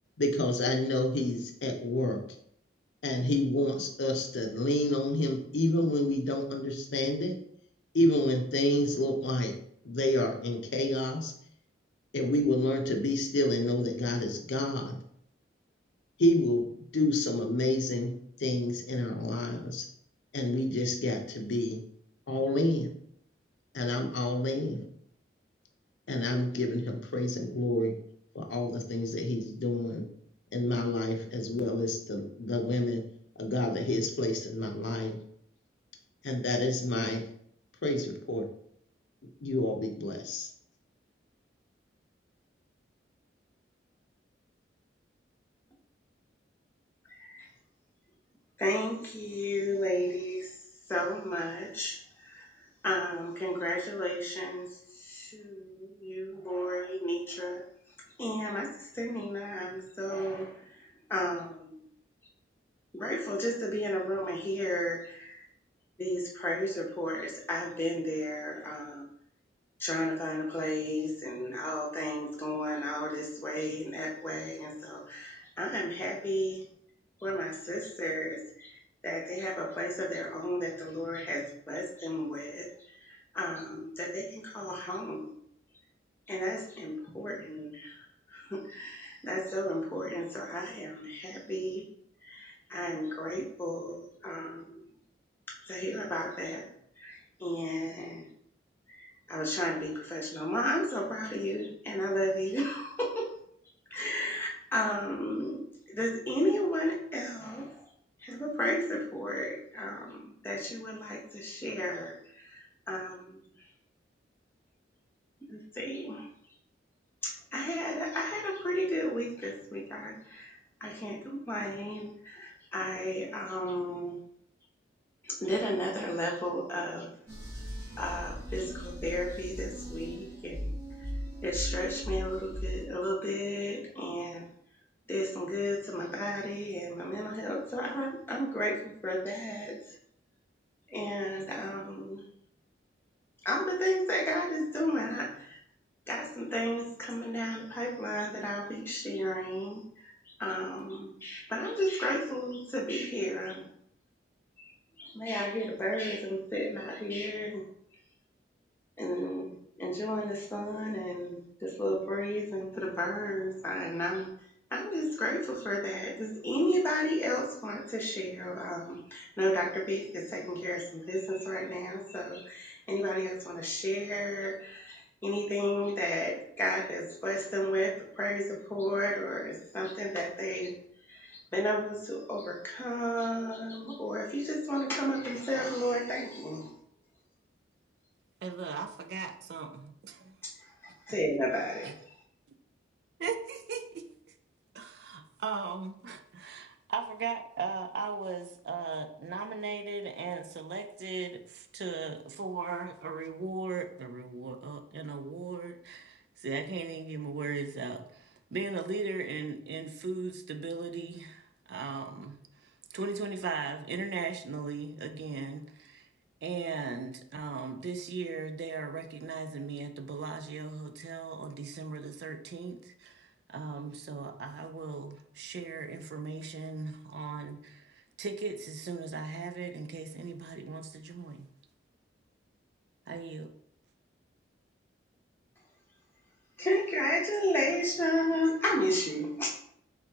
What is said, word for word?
because I know he's at work and he wants us to lean on him even when we don't understand it, even when things look like they are in chaos. If we will learn to be still and know that God is God, he will do some amazing things in our lives. And we just got to be all in. And I'm all in. And I'm giving him praise and glory for all the things that he's doing in my life, as well as the, the women of God that he has placed in my life. And that is my praise report. You all be blessed. Thank you, ladies, so much. Um, congratulations to you, Lori, Nitra, and my sister Nina. I'm so um, grateful just to be in a room and hear these praise reports. I've been there um, trying to find a place and all things going all this way and that way. And so I'm happy for my sisters that they have a place of their own that the Lord has blessed them with, um, that they can call home. And that's important. That's so important. So I am happy. I'm grateful um, to hear about that. And I was trying to be professional. Mom, I'm so proud of you, and I love you. um, does anyone else have a praise report um, that you would like to share? Um, let's see. I had I had a pretty good week this week. I I can't complain. I um, did another level of uh, physical therapy this week, and it stretched me a little bit, a little bit, and did some good to my body and my mental health. So I'm I'm grateful for that, and um, all the things that God is doing. I got some things coming down the pipeline that I'll be sharing. Um, but I'm just grateful to be here. May I hear the birds and sitting out here and, and enjoying the sun and this little breeze and for the birds. And I'm I'm just grateful for that. Does anybody else want to share? Um, no, Doctor Beef is taking care of some business right now. So anybody else want to share anything that God has blessed them with, a praise report, or something that they've been able to overcome, or if you just want to come up and say, Lord, thank you. And look, I forgot something. Say it about it. um, I forgot uh, I was uh, nominated and selected to for a reward, a reward, uh, an award. See, I can't even get my words out. Being a leader in, in food stability, um, twenty twenty-five internationally again. And um, this year they are recognizing me at the Bellagio Hotel on December the thirteenth. Um, so I will share information on tickets as soon as I have it in case anybody wants to join. I yield. Congratulations. I miss you.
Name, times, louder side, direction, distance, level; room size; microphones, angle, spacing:
voice 1, 0.2-2.2 3.0-7.3 7.9-9.5 9.8-11.3 12.1-15.0 16.2-16.6 16.9-18.1 18.4-19.9 20.3-21.8 22.3-22.9 23.7-24.9 26.1-27.9 28.3-30.0 30.5-33.0 33.4-35.2 36.2-37.3 37.8-38.5 39.4-40.5, left 1 dB, 75° left, 0.6 m, -29 dB
voice 2, 47.1-47.5 48.6-50.5 50.9-52.5 52.8-54.7 54.9-57.6 58.2-61.8 62.9-65.4 66.0-69.1 69.8-76.6 77.2-85.3 86.3-91.8 92.2-94.8 95.6-96.7 97.0-98.3 98.9-103.3 103.9-105.6 105.9-107.8 108.2-110.2 110.4-113.4 115.5-116.3 117.2-124.2 125.2-127.1 128.0-130.7 131.0-131.1 131.4-134.5 135.1-139.9 140.9-142.2 143.4-145.6 146.1-153.6 154.6-157.7 159.0-164.3 164.7-180.7 181.1-186.7 190.8-191.9 236.6-239.5, equal, 10° left, 0.8 m, -33 dB
sound 1, 127.3-132.8, equal, 15° right, 0.9 m, -38 dB
voice 3, 188.4-190.3 191.8-191.9 193.2-194.1 194.7-212.4 212.9-216.1 216.4-231.5 233.1-233.5, right 4 dB, 60° right, 0.3 m, -38 dB
3.7 x 3.0 x 3.4 m
head